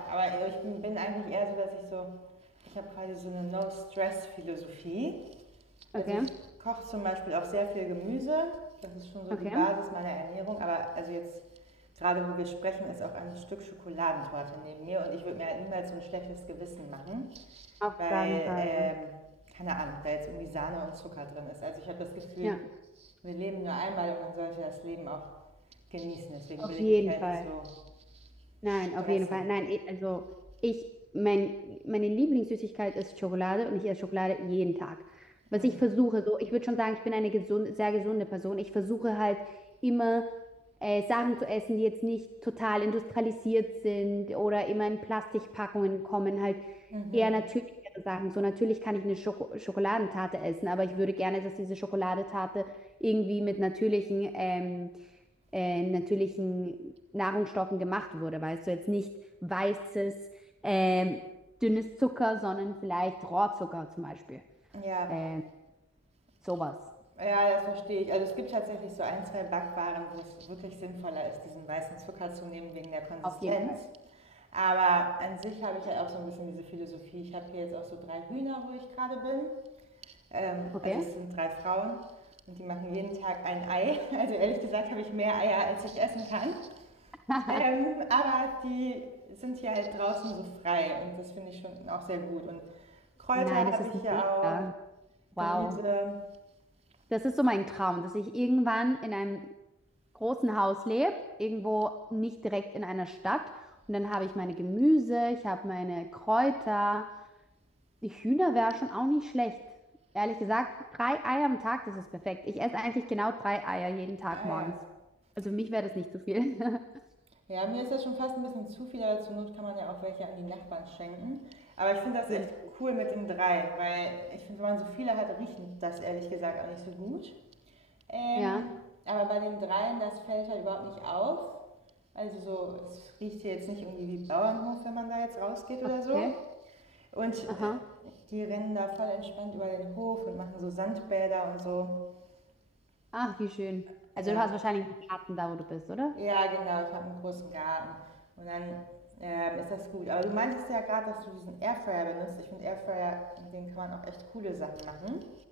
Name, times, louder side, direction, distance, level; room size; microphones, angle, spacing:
voice 1, 0.0-2.1 2.6-5.4 5.9-6.3 6.6-11.4 12.0-17.7 18.0-19.2 19.5-22.6 23.0-25.3 25.9-27.8 28.7-29.5 35.5-35.8 46.9-47.4 64.7-65.3 67.2-79.6 80.3-82.1 82.5-86.8 87.3-92.9 93.2-94.6 95.4-96.3 114.3-114.8 117.5-127.3 128.1-131.5 132.1-136.3 137.0-142.1 144.2-144.5 146.1-148.0 148.4-148.9 149.2-155.3, right 2 dB, 30° right, 3.8 m, -34 dB
voice 2, 5.9-6.3 9.3-9.7 17.8-18.9 22.4-22.6 26.6-27.5 28.6-30.2 30.6-30.8 31.1-40.3 40.8-46.9 47.1-47.6 47.9-55.1 55.5-59.1 59.4-60.2 60.6-61.2 61.6-64.4 65.1-65.4 66.4-66.7 73.2-73.6 80.8-81.0 87.3-87.6 93.4-93.7 94.1-94.7 95.4-95.8 97.1-99.4 100.1-107.1 108.0-109.6 110.1-114.7 115.4-116.8 122.3-122.5 128.3-128.6 136.1-136.3 137.5-137.8 143.1-143.9 144.2-146.1, equal, 5° right, 1.1 m, -31 dB
27.5 x 23.5 x 8.8 m
head